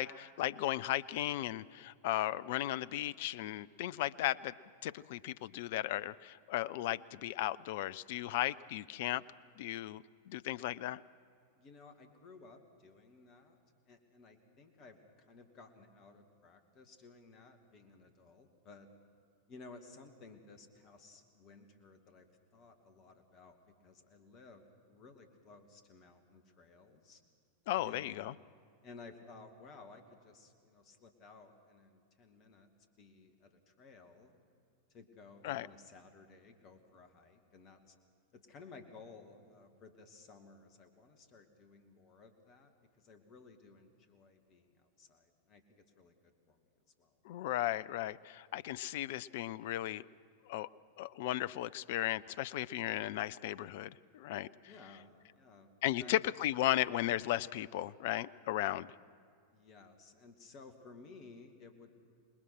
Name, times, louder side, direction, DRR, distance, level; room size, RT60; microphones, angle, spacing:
voice 1, 0.0-4.5 4.8-9.2 9.6-11.0 27.7-28.3 35.4-35.7 47.2-50.1 50.5-50.7 51.0-54.5 55.8-58.9, left 14 dB, 50° left, 20 dB, 0.5 m, -36 dB
voice 2, 11.6-13.6 13.9-18.9 19.5-22.3 22.5-27.2 27.8-28.3 28.8-32.7 33.0-34.3 34.9-38.0 38.3-46.6 47.0-47.2 54.7-56.3 59.5-61.9, left 3 dB, 35° left, 8 dB, 2.3 m, -57 dB
26.5 x 20.5 x 6.2 m, 2.4 s
figure-of-eight pair, 90°, 0 cm